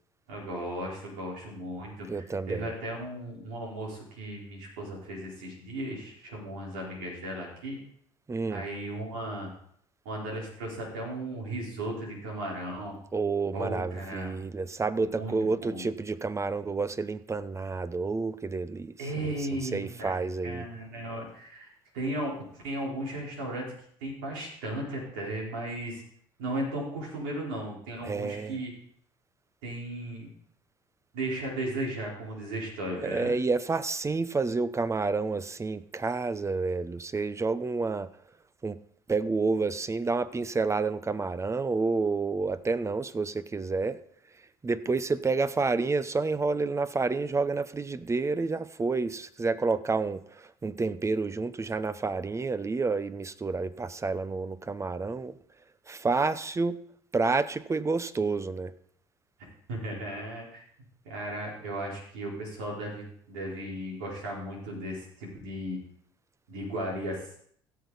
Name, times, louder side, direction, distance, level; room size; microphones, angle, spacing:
voice 1, 0.3-7.8 8.5-9.5 10.0-13.0 13.5-14.4 15.0-15.9 19.0-21.7 21.9-23.7 24.0-26.0 26.4-28.7 29.6-30.3 31.1-33.3 59.7-60.6 61.0-65.8 66.5-67.3, right 1 dB, 80° right, 4.2 m, -36 dB
voice 2, 2.1-2.7 8.3-8.7 13.1-19.3 19.6-20.7 28.0-28.6 33.0-38.1 38.6-38.8 39.1-44.0 44.6-50.2 50.6-55.3 55.9-56.8 57.1-58.7, right 4 dB, 25° right, 0.8 m, -29 dB
16.0 x 6.5 x 4.1 m
hypercardioid pair, 65°, 12 cm